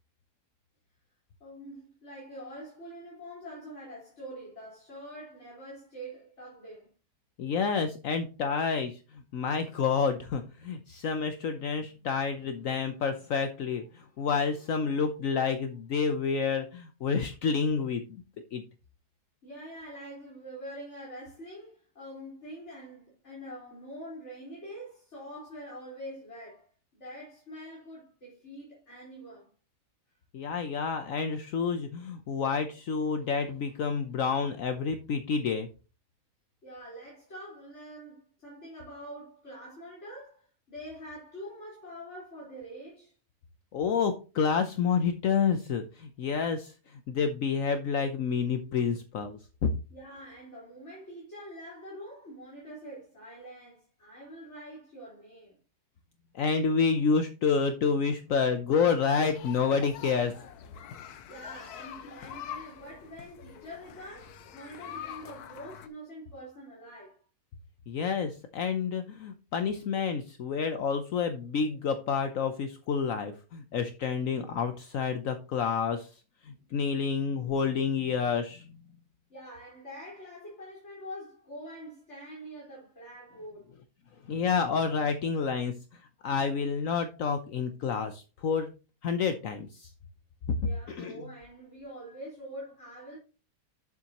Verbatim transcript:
Um, like your school uniforms also had a story. The shirt never stayed tucked in. Yes, and ties. My god, some students tied them perfectly, while some looked like they were wrestling with it. Yeah, yeah, like we wearing a wrestling um thing, and and uh, no rainy days, socks were always wet. That smell could defeat anyone. Yeah, yeah, and shoes, white shoe that become brown every pity day. Yeah, let's talk um, something about class monitors. They had too much power for their age. Oh, class monitors. Yes, they behaved like mini principals. Yeah, and the moment teacher left the room, monitor said, "Silence, I will write your name." And we used to, to whisper, go right, nobody cares. Yeah, and, and, and but when teacher returned, monitor became the most innocent person alive. Yes, and punishments were also a big part of school life. Standing outside the class, kneeling, holding ears. Yeah, and that classic punishment was go and stand near the blackboard. Yeah, or writing lines. I will not talk in class for hundred times. Yeah, bro, and we always wrote, I will.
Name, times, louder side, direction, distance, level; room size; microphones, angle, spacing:
voice 1, 1.4-6.9 12.3-12.4 19.4-26.7 27.0-29.5 36.6-43.1 49.9-55.6 61.3-67.2 76.6-76.7 79.3-83.7 90.6-93.2, equal, 50° left, 4.6 m, -45 dB
voice 2, 7.4-18.2 18.5-18.6 30.3-35.7 43.7-49.7 56.3-60.3 67.9-78.7 84.3-88.7 89.0-89.9 90.9-91.2, left 5 dB, 65° left, 1.1 m, -29 dB
sound 1, 59.3-65.9, left 9 dB, 90° left, 1.3 m, -45 dB
10.0 x 7.2 x 2.9 m
omnidirectional pair, 1.6 m